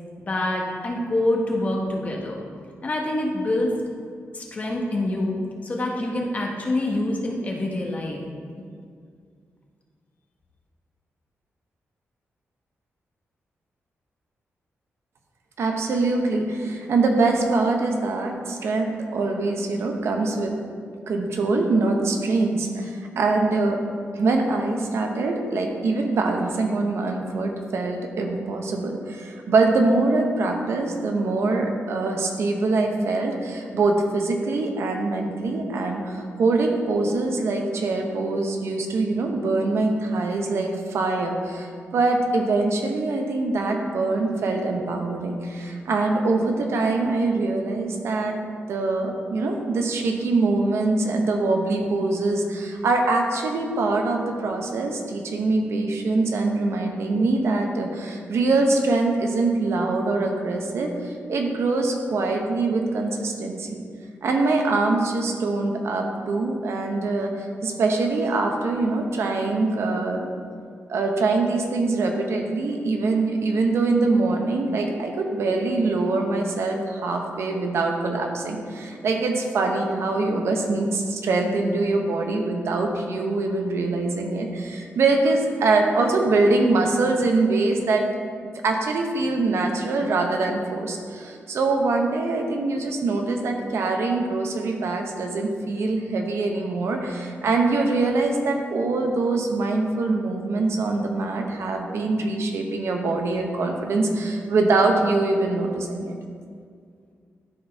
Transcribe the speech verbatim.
bag, and code to work together. And I think it builds strength in you so that you can actually use in everyday life. Absolutely. And the best part is that strength always, you know, comes with control, not strains. And uh, when I started, like even balancing on one foot felt impossible. But the more I practiced, the more uh, stable I felt, both physically and mentally. And holding poses like chair pose used to, you know, burn my thighs like fire. But eventually, I think that burn felt empowering. And over the time, I realized that the, you know, the shaky movements and the wobbly poses are actually part of the process, teaching me patience and reminding me that uh, real strength isn't loud or aggressive. It grows quietly with consistency. And my arms just toned up too, and uh, especially after you know trying uh, uh, trying these things repeatedly, even even though in the morning, like I could barely lower myself halfway without collapsing. Like it's funny how yoga sneaks strength into your body without you even realizing it. Because and also building muscles in ways that actually feel natural rather than forced. So one day I think you just notice that carrying grocery bags doesn't feel heavy anymore, and you realize that all those mindful movements on the mat have been reshaping your body and confidence without you even noticing it.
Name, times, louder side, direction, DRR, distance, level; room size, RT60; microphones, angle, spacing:
voice 1, 0.2-2.4 2.8-3.7 4.3-8.2, left 1 dB, 30° left, 0 dB, 1.0 m, -26 dB
voice 2, 15.6-20.5 21.1-23.8 24.1-48.4 48.7-63.8 64.2-70.3 70.9-88.0 88.6-106.2, right 3 dB, 65° right, 2 dB, 0.9 m, -23 dB
12.5 x 4.2 x 3.4 m, 2.2 s
wide cardioid pair, 165°, 5 cm